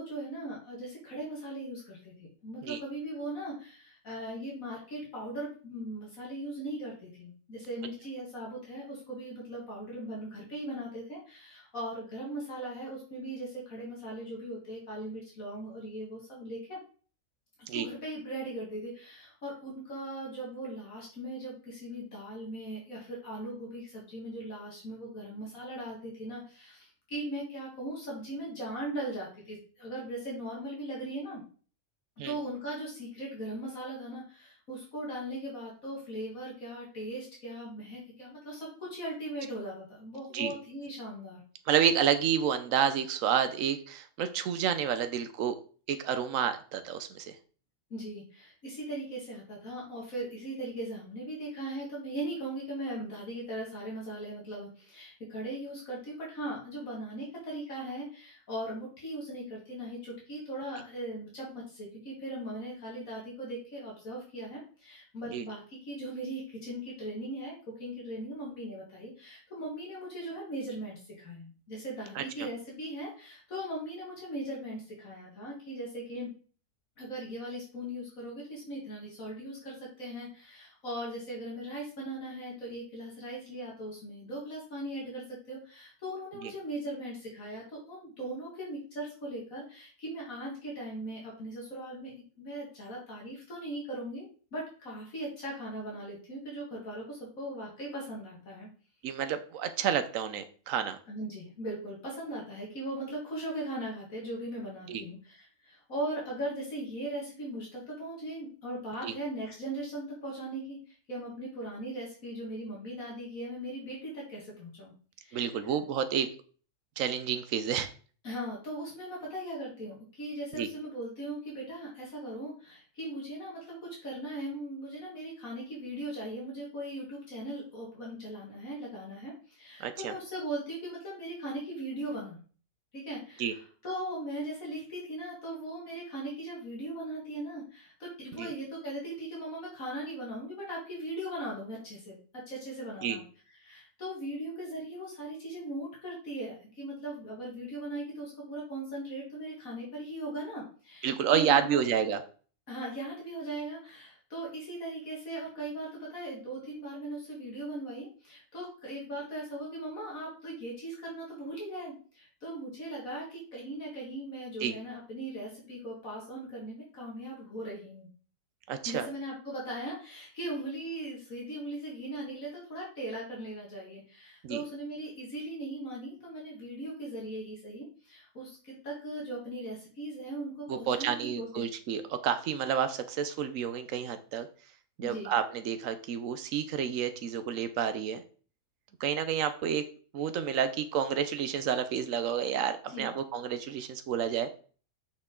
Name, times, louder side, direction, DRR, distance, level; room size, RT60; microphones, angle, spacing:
voice 1, 0.0-16.8 17.7-31.4 32.2-41.4 47.9-76.3 77.0-94.3 94.5-98.7 101.1-114.9 115.2-115.7 118.2-132.4 132.9-143.2 143.6-151.8 152.7-168.1 168.8-181.7 185.0-185.3 192.9-193.1, right 1 dB, 70° left, -4 dB, 2.6 m, -39 dB
voice 2, 41.7-45.6 45.9-47.4 65.3-65.4 72.2-72.5 86.4-86.5 99.0-101.0 104.9-105.0 109.0-109.1 115.3-116.3 117.0-117.9 120.6-120.7 129.8-130.1 133.4-133.5 138.3-138.5 143.0-143.2 151.0-152.2 164.6-164.7 168.7-169.1 174.4-174.6 180.7-184.5 185.0-188.2 189.0-189.8 190.1-194.5, right 8 dB, 70° right, 10 dB, 1.1 m, -30 dB
6.5 x 6.0 x 3.8 m, 0.40 s
omnidirectional pair, 1.5 m